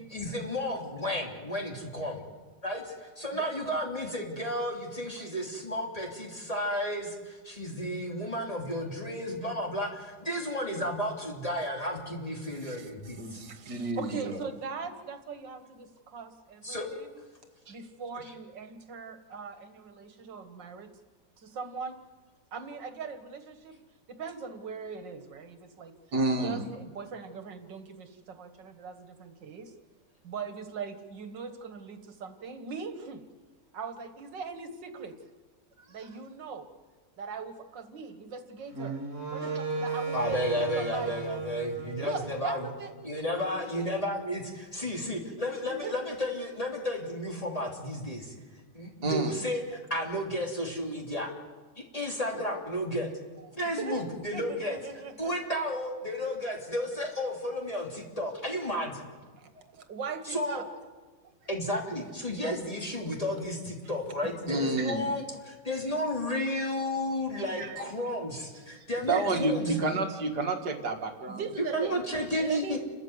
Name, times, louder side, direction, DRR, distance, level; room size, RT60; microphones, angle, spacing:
voice 1, 0.1-2.2 2.6-13.4 16.6-16.9 40.1-42.7 43.0-48.3 48.7-51.3 51.9-53.1 53.5-54.8 55.2-59.0 60.3-60.6 61.5-69.8 71.7-72.8, left 1 dB, 20° left, -1 dB, 3.1 m, -32 dB
voice 2, 12.4-17.1 17.7-20.9 21.4-22.0 22.5-23.8 24.1-25.9 26.4-29.7 30.2-33.2 33.7-35.1 35.9-36.7 37.2-39.0 39.3-41.2 42.0-42.9 43.3-44.0 45.5-45.9 53.7-54.1 54.3-55.3 59.3-60.6 62.9-63.4 63.7-63.8 64.2-64.3 67.4-67.9 68.7-69.2 71.3-72.8, right 5 dB, 85° right, 8 dB, 2.2 m, -40 dB
voice 3, 13.2-14.4 17.7-17.8 26.1-26.6 39.4-39.5 49.0-49.4 64.5-65.1 69.1-71.4, right 2 dB, 65° right, 3 dB, 2.4 m, -29 dB
Wind instrument woodwind instrument, 38.7-42.9, right 5 dB, 45° right, 4.7 m, -34 dB
29.5 x 13.5 x 8.1 m, 1.3 s
omnidirectional pair, 1.9 m